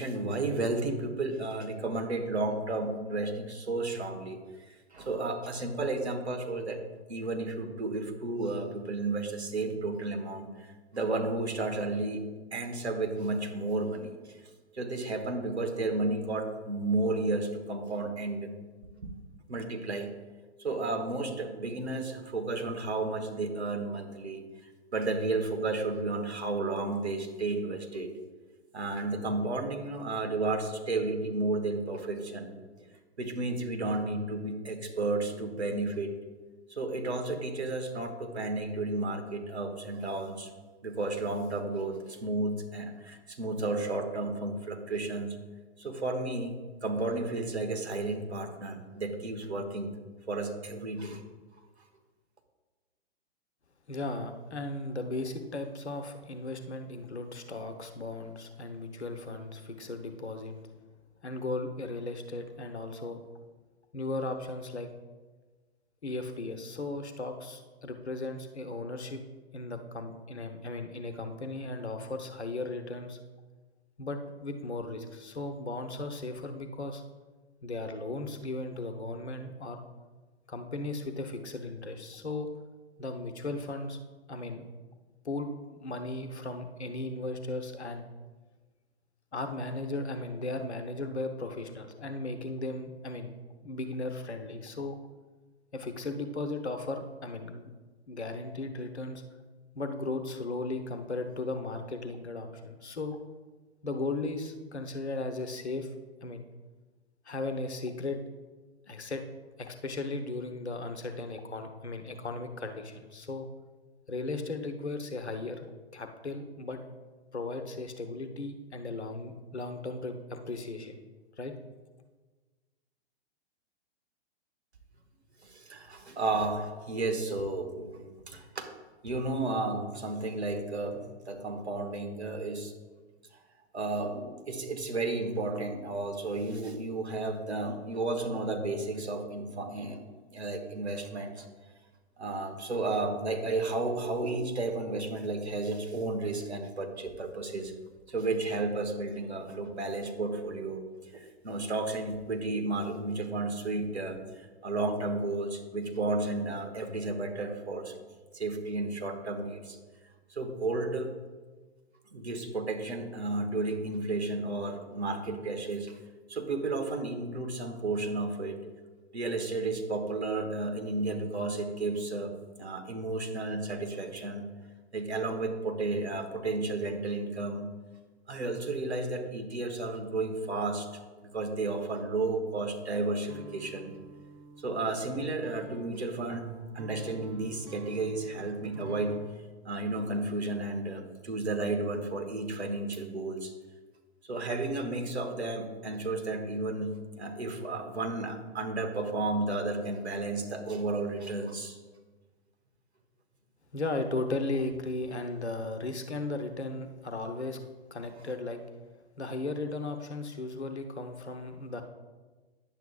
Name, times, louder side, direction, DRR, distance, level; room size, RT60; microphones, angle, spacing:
voice 1, 0.0-4.4 4.7-6.8 7.1-14.1 14.7-18.5 19.0-19.1 19.5-20.1 20.6-24.4 24.9-28.1 28.7-32.5 33.2-36.1 36.7-40.5 40.8-45.4 45.8-46.6 46.8-49.9 50.3-51.2 125.4-128.7 129.0-132.7 133.7-140.0 140.3-141.5 142.2-147.7 148.1-150.8 151.1-154.2 154.6-158.0 158.3-159.8 160.3-161.1 162.1-166.0 166.3-168.6 169.1-174.5 174.9-177.7 178.3-180.9 181.3-184.0 184.6-189.2 189.6-193.5 194.3-201.8, right 2 dB, 75° right, 5 dB, 1.3 m, -32 dB
voice 2, 53.9-60.6 61.2-63.2 63.9-64.9 66.0-69.2 69.5-73.2 74.0-77.0 77.6-79.8 80.5-82.5 83.0-84.0 84.3-84.7 85.2-88.0 89.3-93.3 93.6-95.0 95.7-97.7 98.1-99.2 99.7-103.2 103.8-105.9 106.2-106.4 107.3-108.2 108.9-109.2 109.6-113.5 114.1-115.7 115.9-116.8 117.3-120.9 121.4-121.5 203.7-207.6 207.9-208.6 209.2-211.8, left 2 dB, 80° left, 6 dB, 0.9 m, -36 dB
sound 1, 183.3-189.4, right 5 dB, 20° right, 0.5 m, -46 dB
10.5 x 7.9 x 2.4 m, 1.3 s
figure-of-eight pair, 115°, 33 cm